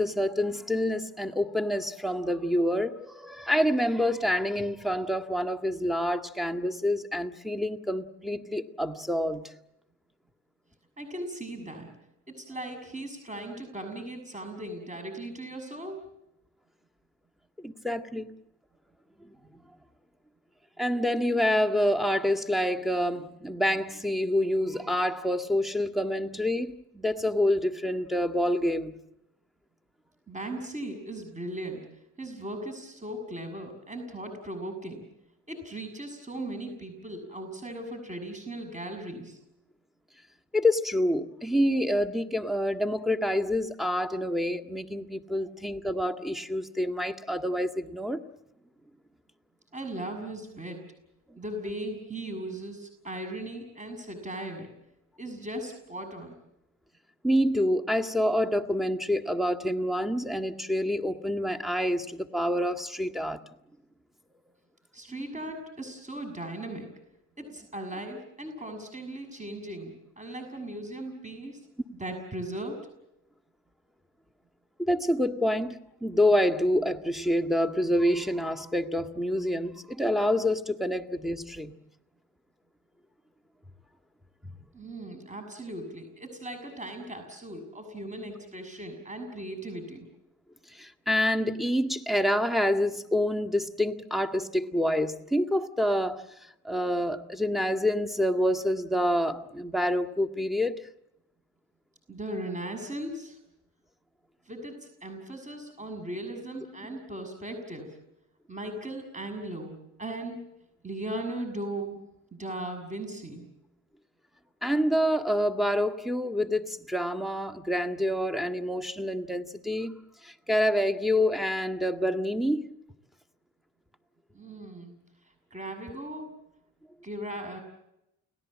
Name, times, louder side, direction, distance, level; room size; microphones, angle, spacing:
voice 1, 0.0-9.4 17.6-18.3 19.2-19.4 20.8-29.0 40.5-48.2 51.3-51.4 57.2-63.4 74.8-81.7 84.4-84.5 90.7-96.2 96.6-100.8 114.6-119.9 120.2-122.7, left 1 dB, ahead, 1.9 m, -27 dB
voice 2, 11.0-11.9 12.3-16.0 30.3-31.9 32.2-35.1 35.5-39.4 49.7-50.8 51.4-54.7 55.2-56.3 64.9-66.9 67.4-71.6 72.0-72.8 84.7-90.1 102.1-103.4 104.5-107.9 108.5-110.4 110.8-112.0 112.3-113.5 124.3-124.9 125.5-126.3 127.0-127.6, right 1 dB, 20° right, 6.5 m, -38 dB
30.0 x 19.0 x 7.5 m
hypercardioid pair, 55°, 37 cm